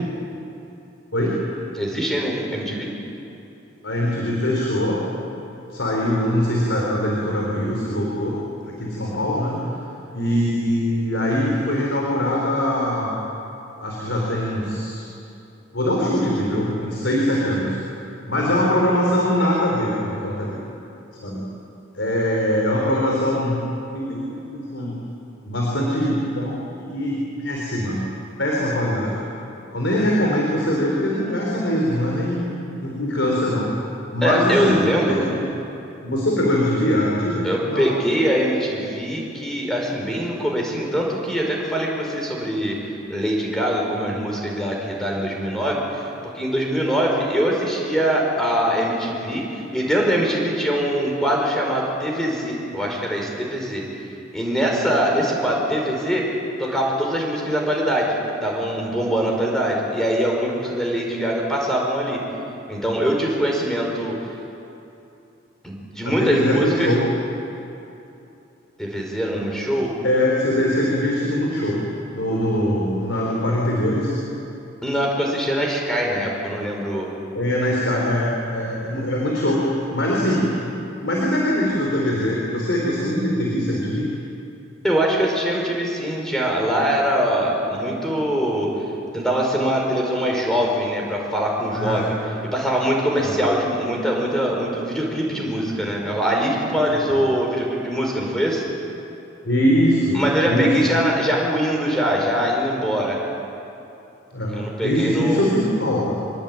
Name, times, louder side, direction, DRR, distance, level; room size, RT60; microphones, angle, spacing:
voice 1, 1.7-2.9 34.2-35.3 37.4-42.8 43.1-46.1 46.3-53.8 54.3-56.2 56.6-62.2 62.7-64.3 65.6-66.9 68.8-69.9 74.8-77.1 84.8-88.7 89.1-92.1 92.4-98.6 100.1-103.2 104.5-105.4, equal, 5° left, -1 dB, 4.9 m, -23 dB
voice 2, 3.8-5.0 5.7-8.4 8.8-9.6 10.1-13.1 13.8-15.0 15.7-17.8 18.3-20.6 21.2-21.4 21.9-23.6 23.9-24.9 25.4-28.0 28.4-29.2 29.7-32.4 32.8-33.7 34.1-35.4 36.0-37.9 66.0-67.0 70.0-71.8 72.1-74.2 77.3-80.5 81.0-84.1 91.7-92.0 93.2-93.3 99.4-100.9 104.3-106.1, left 1 dB, 75° left, -3 dB, 4.4 m, -22 dB
25.5 x 21.5 x 9.0 m, 2.8 s
head